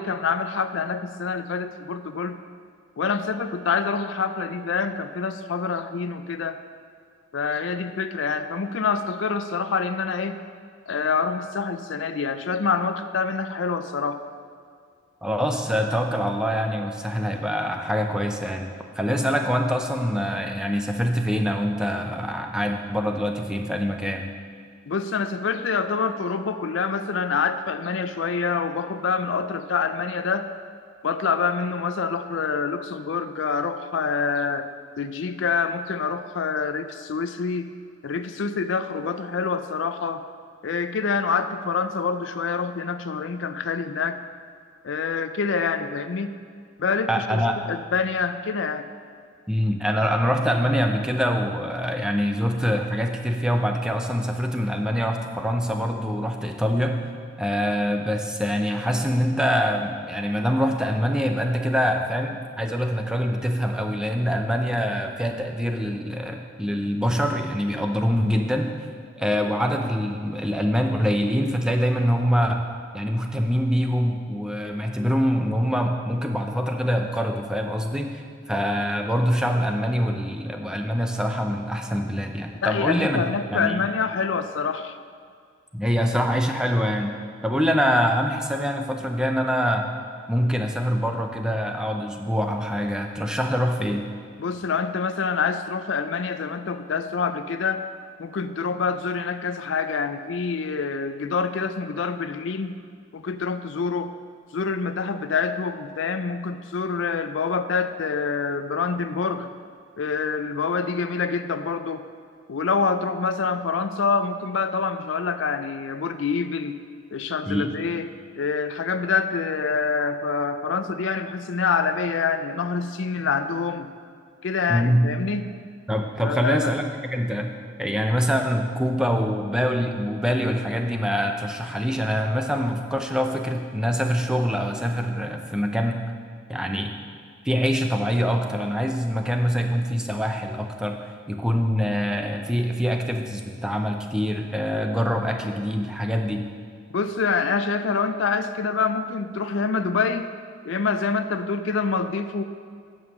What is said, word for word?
كان عامل حفله هناك السنه اللي فاتت في البرتغال، وانا مسافر كنت عايز اروح الحفله دي فاهم، كان في ناس صحابي رايحين وكده، فهي دي الفكره يعني. فممكن استقر الصراحه لان انا ايه آه، اروح الساحل السنه دي يعني. شويه معلومات خدتها منك حلوه الصراحه. خلاص توكل على الله يعني، والساحل هيبقى حاجة كويسة يعني. خليني أسألك، هو أنت أصلا آه، يعني سافرت فين، أو أنت قاعد بره دلوقتي فين، في أي مكان؟ بص انا سافرت يعتبر في اوروبا كلها، مثلا قعدت في المانيا شويه، وباخد بقى من القطر بتاع المانيا ده بطلع بقى منه مثلا اروح لوكسمبورج، اروح آه، بلجيكا، ممكن اروح آه، الريف السويسري. الريف السويسري ده خروجاته حلوه الصراحه. آه، كده يعني. وقعدت في فرنسا برضو شويه، رحت هناك شهرين كان خالي هناك. آه، كده يعني فاهمني. بقى لف شويه أنا اسبانيا كده يعني. مم، انا انا رحت المانيا قبل كده، ويعني زرت حاجات كتير فيها، وبعد كده اصلا سافرت من المانيا، رحت فرنسا برضو ورحت ايطاليا. آه بس يعني حاسس ان انت يعني ما دام رحت المانيا يبقى انت كده فاهم. عايز اقول لك انك راجل بتفهم قوي، لان المانيا فيها تقدير لل- للبشر، يعني بيقدروهم جدا. آه وعدد ال- الالمان قليلين، فتلاقي دايما ان هم يعني مهتمين بيهم، ومعتبرهم ان هم ممكن بعد فتره كده ينقرضوا، فاهم قصدي. فبرضه الشعب الألماني وال... وألمانيا الصراحة من أحسن البلاد يعني. لا طب هي قول لي العيشه أنا هناك في يعني، المانيا حلوه الصراحه. هي صراحة عيشة حلوة يعني. طب قول لي، أنا عامل حسابي يعني الفترة الجاية إن أنا ممكن أسافر بره كده، أقعد أسبوع أو حاجة، ترشح لي أروح فين؟ بص لو انت مثلا عايز تروح في المانيا زي ما انت كنت عايز تروح قبل كده، ممكن تروح بقى تزور هناك كذا حاجه يعني. في جدار كده اسمه جدار برلين، ممكن تروح تزوره، تزور المتاحف بتاعتهم فاهم. ممكن تزور البوابه بتاعت آه، براندنبورغ. آه، البوابه دي جميله جدا برضو. ولو هتروح مثلا فرنسا، ممكن بقى طبعا مش هقول لك يعني برج ايفل، مم. الشانزليزيه. آه، الحاجات بتاعت آه، ف- فرنسا دي يعني بحس انها عالميه يعني. نهر السين اللي عندهم كده يعني مم. فاهمني. طب طب خليني أسألك حاجة أنت، يعني مثلا كوبا وبالي وبالي والحاجات دي ما ترشحها ليش؟ أنا مثلا ما بفكرش لو فكرة إن أنا أسافر شغل أو أسافر في مكان يعني فيه عيشة طبيعية أكتر. أنا عايز مكان مثلا يكون فيه سواحل أكتر، يكون آه، فيه فيه أكتيفيتيز بتتعمل كتير، آه، جرب أكل جديد، الحاجات دي. بص يعني انا شايفها لو انت عايز كده بقى، ممكن تروح يا اما دبي، يا اما زي ما انت بتقول كده المالديف.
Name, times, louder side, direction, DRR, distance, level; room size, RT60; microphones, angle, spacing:
voice 1, 0.0-2.4 3.0-6.6 7.3-10.4 10.9-14.2 24.9-30.5 31.0-34.7 35.0-37.7 38.0-40.2 40.6-44.2 44.8-46.3 46.8-48.8 82.6-85.0 94.4-97.9 98.2-102.8 103.1-104.1 104.5-109.5 110.0-112.0 112.5-116.8 117.1-118.1 118.4-123.9 124.4-125.5 126.2-126.7 146.9-150.3 150.7-152.4, left 5 dB, 65° left, 11 dB, 0.4 m, -26 dB
voice 2, 15.2-18.7 19.0-24.3 47.1-47.6 49.5-57.0 57.4-68.7 69.2-72.6 72.9-83.2 83.5-83.8 85.7-87.1 87.4-89.9 90.3-94.1 117.5-117.7 124.7-125.1 125.9-127.5 127.8-136.0 136.5-136.9 137.4-146.4, equal, 5° right, 3 dB, 0.6 m, -24 dB
9.6 x 5.4 x 7.2 m, 2.1 s
head